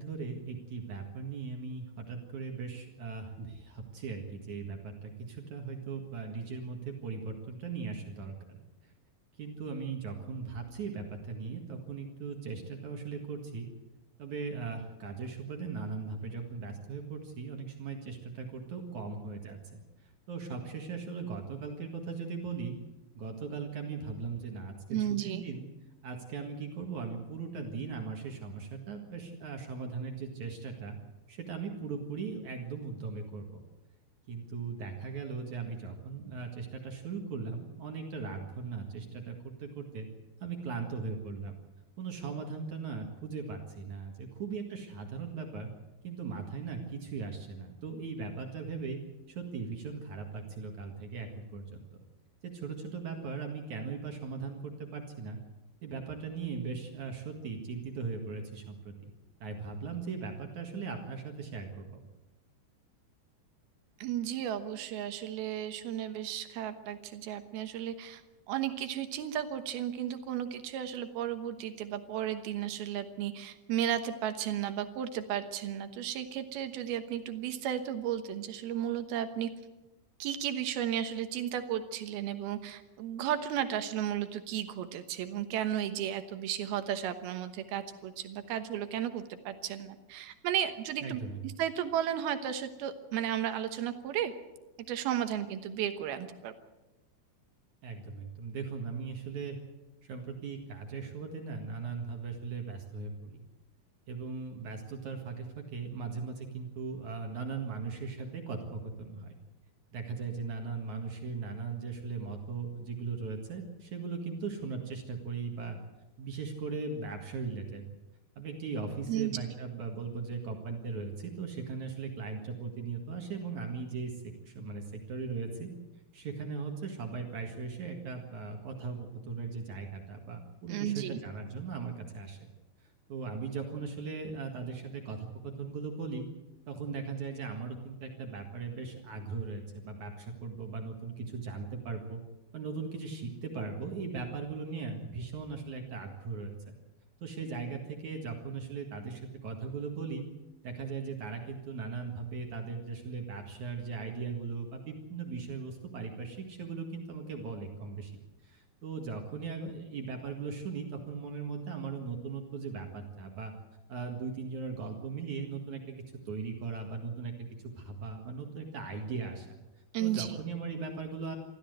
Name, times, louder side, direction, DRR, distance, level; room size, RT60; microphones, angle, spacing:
voice 1, 0.0-8.6 8.8-8.9 9.4-13.7 14.2-22.8 23.2-25.7 26.0-31.0 31.3-33.6 34.3-40.1 40.4-41.6 42.0-45.7 46.0-49.0 49.3-51.8 52.4-55.4 55.8-59.1 59.4-62.0 91.0-91.4 97.8-99.6 100.0-103.4 104.1-109.3 109.9-115.8 116.2-117.9 118.4-125.7 126.1-132.5 133.1-136.3 136.7-142.2 142.5-146.6 147.2-150.3 150.6-158.1 158.4-163.5 163.9-169.6 170.0-171.3, right 5 dB, 55° right, 3 dB, 2.4 m, -38 dB
voice 2, 24.9-25.4 64.0-68.2 68.5-79.5 80.2-94.3 94.9-96.5 119.1-119.3 130.7-131.2 169.9-170.4, right 10 dB, 70° right, 9 dB, 2.6 m, -34 dB
24.5 x 14.5 x 8.0 m, 1.1 s
omnidirectional pair, 5.6 m